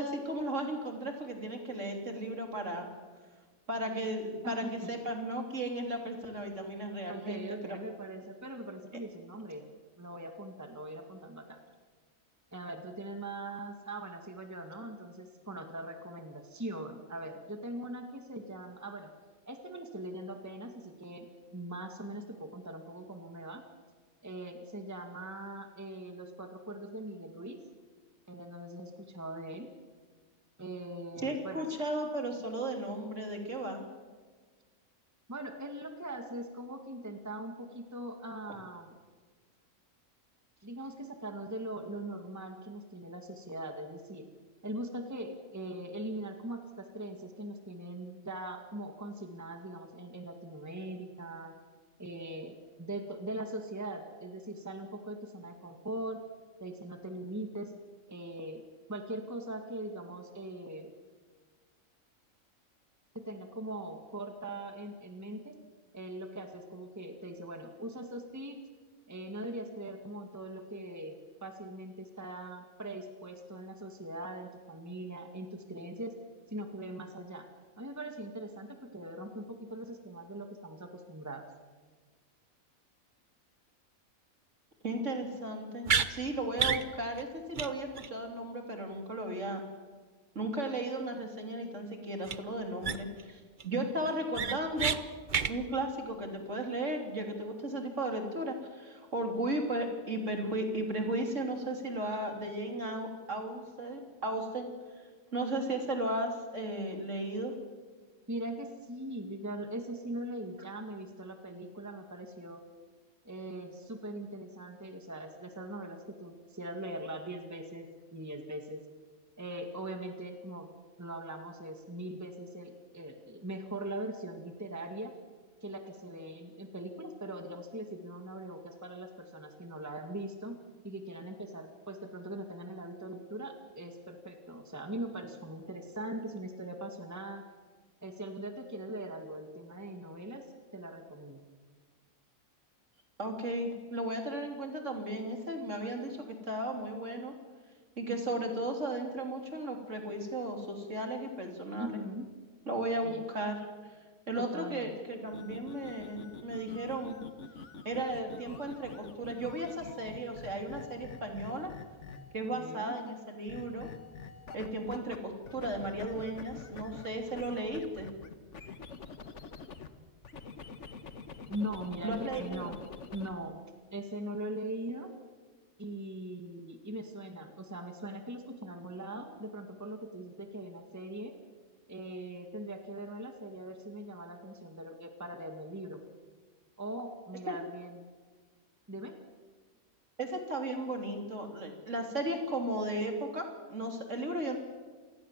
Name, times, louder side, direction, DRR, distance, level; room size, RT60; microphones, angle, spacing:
voice 1, 0.0-2.9 3.7-7.8 31.2-33.8 84.8-89.6 90.4-95.0 95.4-104.7 105.3-107.5 143.2-147.3 148.0-152.0 152.7-153.6 154.3-157.2 157.9-161.7 162.3-163.9 164.5-168.1 172.0-172.7 187.5-187.6 190.2-194.6, right 1 dB, 55° right, 4 dB, 3.6 m, -35 dB
voice 2, 4.4-4.9 7.1-9.7 10.0-11.6 12.5-19.1 19.5-21.3 21.5-23.6 24.2-27.6 28.3-29.7 30.6-31.7 35.3-38.9 40.6-44.2 44.6-51.5 52.0-52.5 52.8-56.2 56.6-57.7 58.1-58.6 58.9-60.9 63.1-65.6 65.9-68.6 69.1-76.1 76.5-77.5 77.8-81.5 108.3-112.6 113.2-118.8 119.4-120.7 121.0-125.1 125.6-130.6 130.8-137.4 138.0-140.5 140.7-141.4 151.8-152.3 153.0-153.2 154.4-154.9 162.5-163.0 171.5-172.8 173.1-173.6 173.9-175.1 175.8-181.3 181.9-186.0 186.8-188.0 188.9-189.1, right 1 dB, 10° right, 6 dB, 1.9 m, -41 dB
sound 1, 85.8-86.1 86.6-86.8 87.2-87.3 87.6-87.7 88.0-88.1 92.2-92.4 92.8-93.2 93.6-93.7 94.0-95.0 95.3-95.5, right 6 dB, 40° right, 0.9 m, -29 dB
sound 2, 155.3-162.5 163.5-165.2 165.4-169.9 170.2-173.3, left 5 dB, 55° left, 1.6 m, -47 dB
27.5 x 20.0 x 7.5 m, 1.4 s
omnidirectional pair, 1.5 m